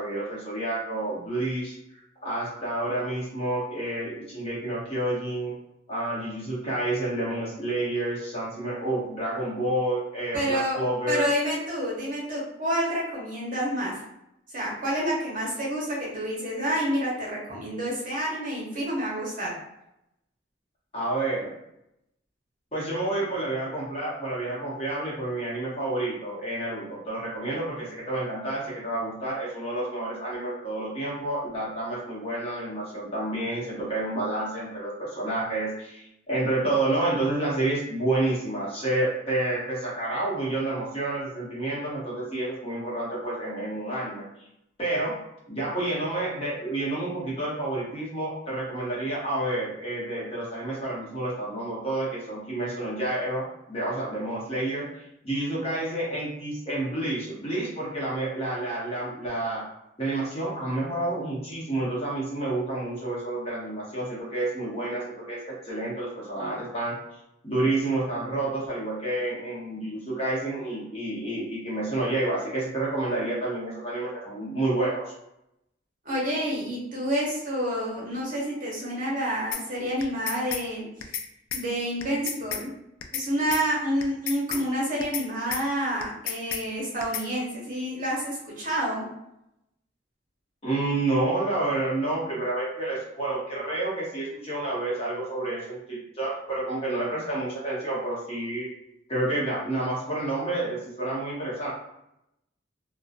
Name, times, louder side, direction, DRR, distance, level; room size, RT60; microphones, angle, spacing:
voice 1, 0.0-5.5 5.9-11.2 20.9-21.5 22.7-44.2 44.8-45.2 45.5-59.6 60.0-67.0 67.4-75.1 90.6-98.7 99.1-101.7, right 2 dB, 30° left, -6 dB, 0.9 m, -29 dB
voice 2, 10.3-10.8 11.1-14.0 14.5-19.5 76.0-80.9 81.5-82.7 83.1-89.1, equal, 45° right, -5 dB, 0.9 m, -28 dB
sound 1, 79.5-79.6 80.0-80.6 81.0-81.3 81.5-81.6 82.0-82.6 83.0-83.3 83.5-83.6 84.0-84.6 85.0-85.3 85.5-85.6 86.0-86.6 87.0-87.3, left 8 dB, 85° left, 0.3 m, -31 dB
2.7 x 2.2 x 2.5 m, 0.83 s
head